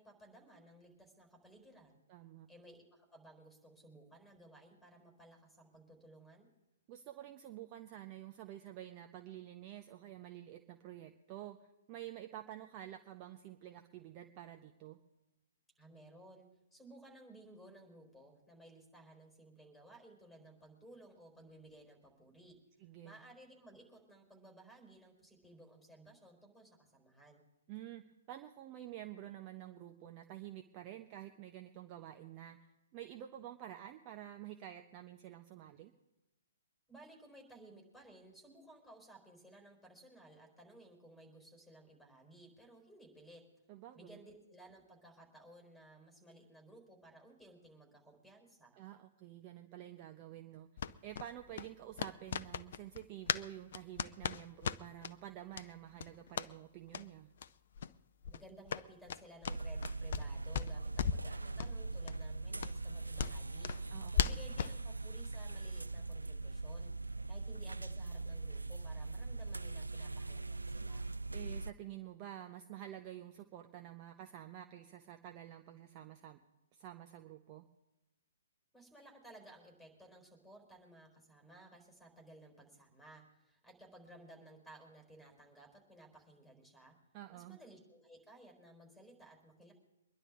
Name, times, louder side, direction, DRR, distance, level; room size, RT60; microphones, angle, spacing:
voice 1, 0.0-2.0 2.5-6.5 15.8-16.5 16.7-22.6 23.0-27.4 36.9-43.4 43.9-48.7 58.3-63.7 64.1-66.9 67.3-71.1 78.7-86.9 87.3-89.7, right 1 dB, ahead, 3 dB, 4.4 m, -58 dB
voice 2, 2.1-2.5 6.9-15.0 22.8-23.2 27.7-35.9 43.7-44.2 48.7-57.3 63.9-64.4 71.3-76.4 76.7-77.6 87.1-87.6, right 12 dB, 30° right, 5 dB, 0.8 m, -49 dB
sound 1, 50.8-53.5 53.7-55.1 55.5-55.7 56.0-56.5 56.9-57.1 57.4-57.5 57.7-57.9 58.2-60.3 60.5-61.3 61.6-61.7 62.1-62.2 62.6-64.8, left 8 dB, 50° left, 0.5 m, -37 dB
sound 2, 59.5-71.7, right 3 dB, 80° right, 0.4 m, -41 dB
24.5 x 11.0 x 3.7 m, 0.97 s
figure-of-eight pair, 120°, 0 cm